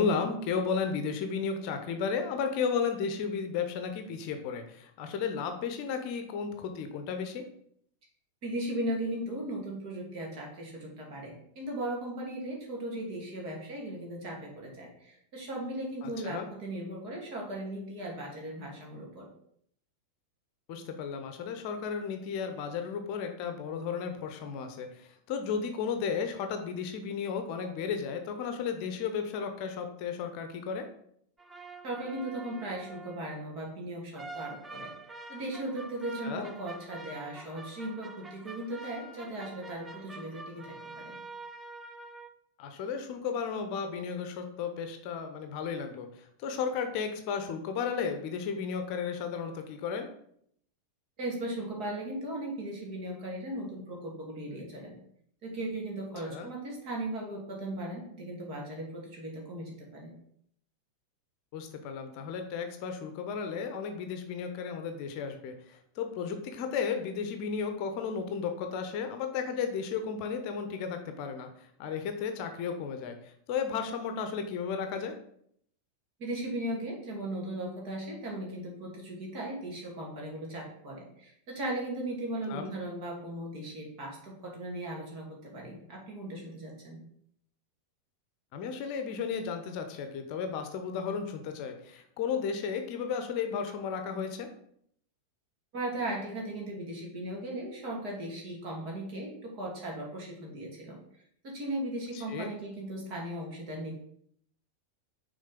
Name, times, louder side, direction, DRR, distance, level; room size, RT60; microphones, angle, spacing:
voice 1, 0.0-7.4 16.0-16.5 20.7-30.9 36.2-36.5 42.6-50.1 56.2-56.5 61.5-71.5 71.8-75.2 82.5-82.7 88.5-94.5 102.1-102.5, left 6 dB, 45° left, 6 dB, 0.8 m, -34 dB
voice 2, 8.4-19.3 31.8-34.9 35.3-41.2 51.2-55.0 55.4-60.1 76.2-87.0 95.7-101.0 101.4-104.0, right 1 dB, 40° right, -2 dB, 2.5 m, -37 dB
sound 1, 31.4-33.4 34.1-42.3, right 3 dB, 10° right, 0.5 m, -46 dB
6.5 x 3.9 x 5.2 m, 0.69 s
figure-of-eight pair, 90°, 0 cm